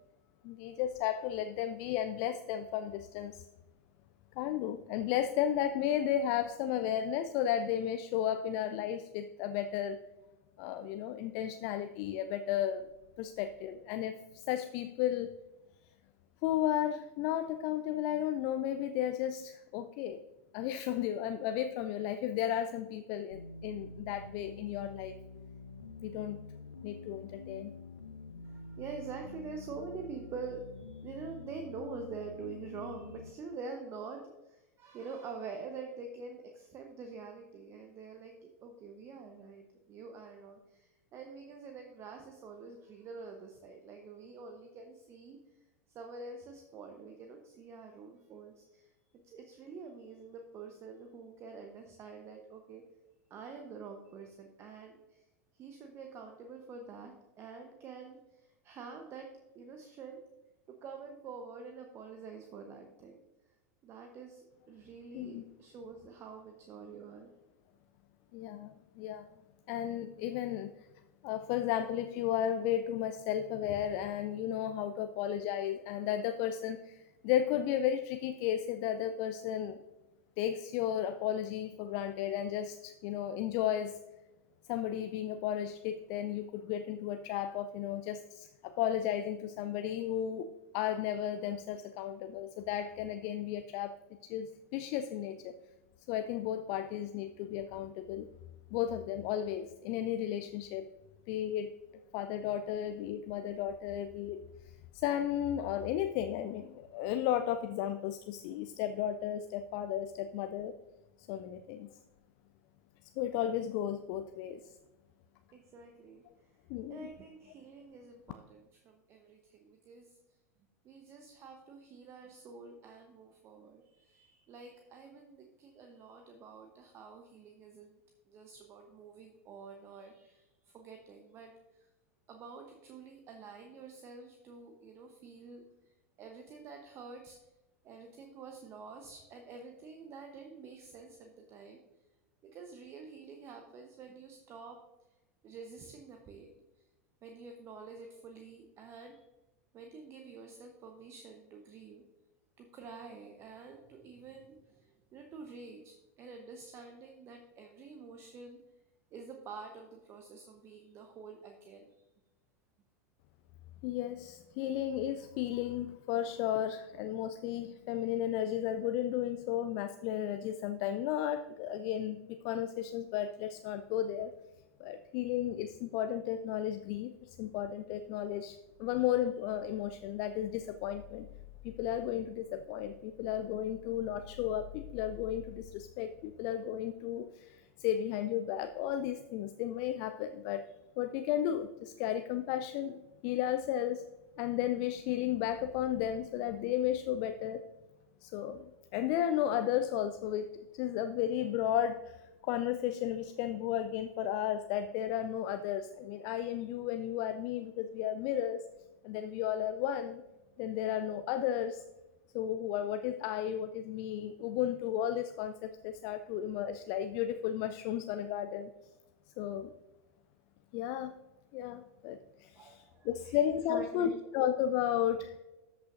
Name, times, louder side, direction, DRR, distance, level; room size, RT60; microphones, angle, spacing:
voice 1, 0.4-3.4 4.4-10.0 10.6-12.8 13.2-15.3 16.4-20.2 20.5-25.2 26.0-26.4 26.8-27.7 65.1-65.4 68.3-69.3 69.7-70.7 71.2-79.8 80.4-84.0 84.7-90.5 90.7-93.9 94.3-95.5 96.1-98.3 98.7-100.9 101.3-101.8 102.1-104.5 104.9-110.7 111.2-111.9 113.2-114.7 116.7-117.1 163.8-174.3 174.8-181.3 181.6-190.7 191.0-194.1 194.4-197.6 198.2-208.6 209.0-210.2 210.6-211.8 212.3-218.7 219.4-219.7 220.7-221.1 221.5-225.4, left 11 dB, 40° left, 9 dB, 0.4 m, -34 dB
sound 1, 23.3-33.3, left 3 dB, 80° left, 0.7 m, -47 dB
voice 2, 28.4-30.6 30.9-45.4 45.9-48.9 49.2-52.8 53.3-55.3 55.5-59.3 59.5-60.2 60.8-63.2 63.8-67.3 115.5-116.2 116.9-120.2 120.8-128.0 128.3-131.9 132.3-137.4 137.8-141.8 142.4-144.8 145.4-146.5 147.2-149.2 149.7-152.0 152.6-158.6 159.1-161.9 222.5-223.4 223.7-224.2, right 5 dB, 30° right, 4 dB, 0.9 m, -47 dB
13.5 x 5.6 x 2.5 m, 1.1 s
figure-of-eight pair, 90°, 9 cm